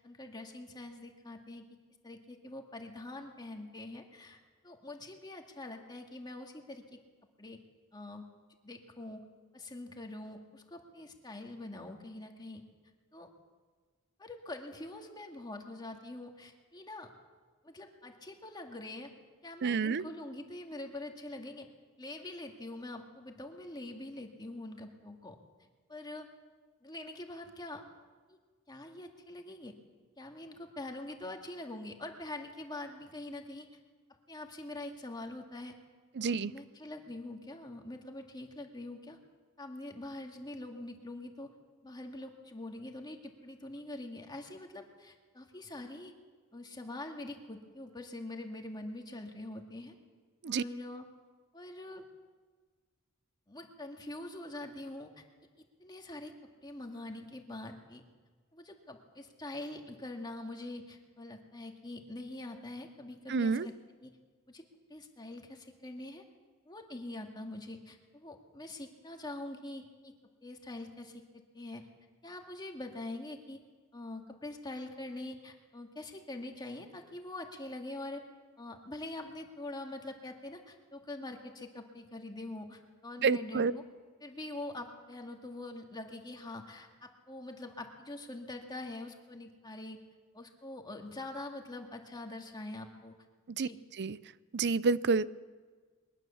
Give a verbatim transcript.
उनका dressing sense दिखाते हैं कि किस तरीके के वो परिधान पहनते हैं। तो मुझे भी अच्छा लगता है कि मैं उसी तरीके के कपड़े अ, देखूँ, पसंद करूँ, उसको अपनी स्टाइल बनाऊँ कहीं न कहीं। तो पर कन्फ्यूज़ मैं बहुत हो जाती हूँ कि ना, मतलब अच्छे तो लग रहे हैं, क्या मैं हुँ। इनको लूँगी तो ये मेरे ऊपर अच्छे लगेंगे? ले भी लेती हूँ, मैं आपको बताऊँ, मैं ले भी लेती हूँ उन कपड़ों को। पर लेने के बाद क्या, कि क्या ये अच्छे लगेंगे? क्या मैं इनको पहनूँगी तो अच्छी लगूँगी? और पहनने के बाद भी कहीं न कहीं अपने आप से मेरा एक सवाल होता है, जी। मैं अच्छी लग रही हूँ क्या? मतलब मैं ठीक लग रही हूँ क्या? सामने बाहर में लोग निकलूँगी तो बाहर में लोग कुछ बोलेंगे तो नहीं, टिप्पणी तो नहीं करेंगे? ऐसे मतलब काफ़ी सारे अ, सवाल मेरे खुद के ऊपर से मेरे मेरे मन में चल रहे होते हैं। जी। और अ, और मैं कंफ्यूज हो जाती हूँ कि इतने सारे कपड़े मंगाने के बाद भी वो जो कप स्टाइल करना मुझे अ, लगता है कि नहीं आता है। कभी कभी ऐसा हुँ। लगता है कि मुझे कपड़े स्टाइल कैसे करने हैं, वो नहीं आता मुझे। तो मैं सीखना चाहूँगी कि कपड़े स्टाइल कैसे करते हैं। क्या आप मुझे बताएंगे कि अ, कपड़े स्टाइल करने अ, कैसे करने चाहिए ताकि वो अच्छे लगे? और अ, भले ही आपने थोड़ा, मतलब कहते हैं ना, लोकल मार्केट से कपड़े खरीदे हों, नॉन ब्रांडेड बिल्कुल। हो, फिर भी वो आप पहनो तो वो लगे कि हाँ, आपको, मतलब आपकी जो सुंदरता है उसको निखारे, उसको अ, ज़्यादा मतलब अच्छा दर्शाएँ आपको। जी, जी। जी, बिल्कुल।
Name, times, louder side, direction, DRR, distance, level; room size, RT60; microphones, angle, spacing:
voice 1, 0.0-1.6 2.0-7.0 7.4-7.6 7.9-8.3 8.6-9.2 9.5-12.6 13.1-13.3 14.2-17.1 17.6-19.1 19.4-21.7 22.0-25.4 25.9-26.3 26.8-27.8 28.3-28.4 28.7-29.7 30.2-33.7 34.3-35.8 36.2-39.2 39.6-41.5 41.8-46.1 46.5-49.9 50.5-51.1 51.5-52.0 53.5-55.2 55.8-56.3 56.6-58.0 58.5-63.7 64.0-64.1 64.5-64.6 64.9-66.2 66.7-70.1 70.4-71.9 72.2-73.6 73.9-78.3 78.6-83.8 84.2-90.0 90.3-93.2 93.6-93.8, left 2 dB, 20° left, 3 dB, 2.1 m, -44 dB
voice 2, 19.6-20.0 36.2-36.5 50.4-50.6 63.3-63.7 83.2-83.7 93.5-93.7 94.0-94.2 94.5-95.3, right 4 dB, 50° right, 18 dB, 0.5 m, -29 dB
22.0 x 19.0 x 7.1 m, 1.5 s
head